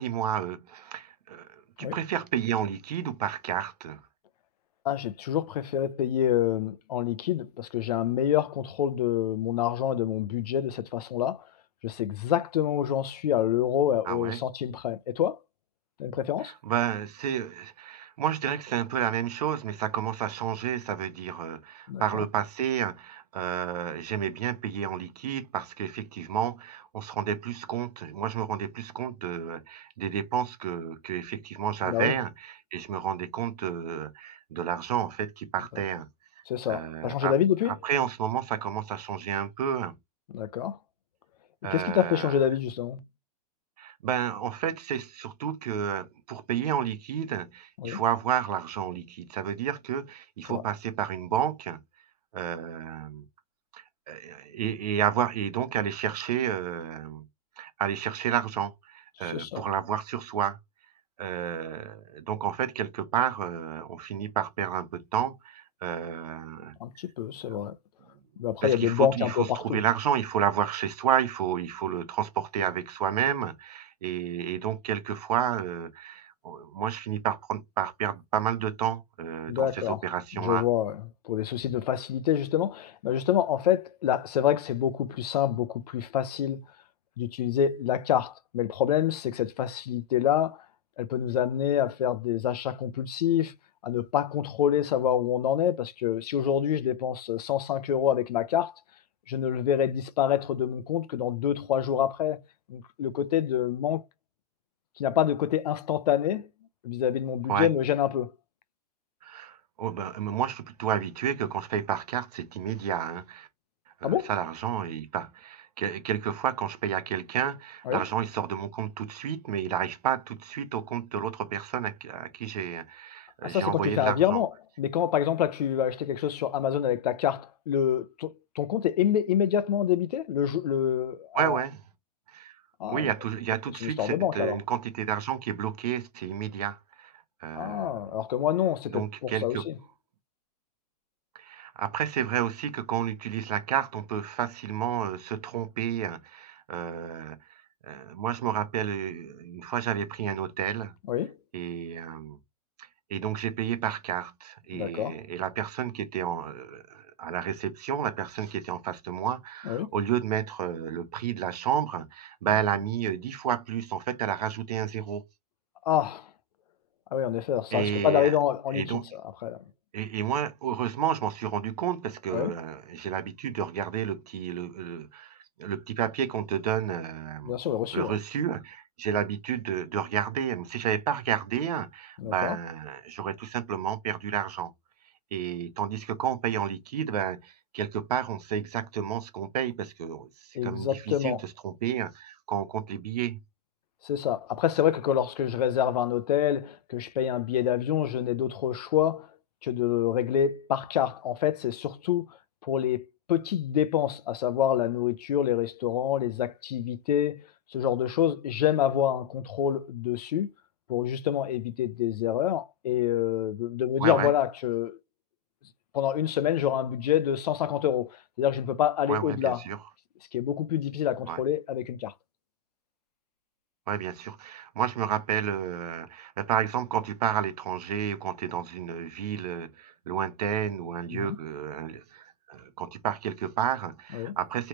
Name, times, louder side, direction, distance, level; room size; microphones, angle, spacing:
voice 1, 0.0-1.5 1.8-4.0 14.0-14.4 16.4-36.1 36.7-37.3 37.6-39.9 41.6-42.4 43.8-51.8 52.3-53.2 53.7-57.3 57.6-60.6 61.2-66.7 67.5-67.7 68.6-80.6 107.5-107.7 109.2-113.5 114.0-124.4 131.3-131.8 132.3-132.5 132.9-137.1 137.4-138.1 138.9-139.7 141.3-147.4 147.9-150.9 151.5-152.4 153.1-165.2 167.7-168.4 168.7-169.1 169.9-177.6 177.9-184.7 185.3-193.4 214.0-214.3 219.1-219.8 221.3-221.4 223.9-234.7, right 9 dB, 80° right, 0.8 m, -31 dB
voice 2, 4.8-11.4 11.8-15.4 16.0-16.5 21.9-22.3 31.8-32.2 36.5-37.8 40.3-40.8 41.6-43.0 47.8-48.0 50.5-50.6 59.2-59.6 66.8-67.8 68.4-69.8 79.5-80.0 80.4-81.0 81.2-86.6 87.2-90.6 91.0-93.5 93.8-98.7 99.3-102.4 102.7-104.0 105.0-106.5 106.8-108.3 114.0-114.3 117.9-118.0 123.4-124.5 124.8-131.6 132.8-133.1 133.8-134.6 137.5-139.8 151.1-151.4 154.7-155.2 159.6-159.9 165.9-166.3 167.1-169.6 172.3-172.5 177.4-178.1 182.2-182.6 190.5-191.4 194.0-199.3 199.6-202.3 202.6-207.4 207.7-210.5 210.9-215.0 215.9-219.6 220.3-222.1 231.1-231.4 234.1-234.4, left 10 dB, 75° left, 0.6 m, -27 dB
3.2 x 3.0 x 3.0 m
supercardioid pair, 175°, 20 cm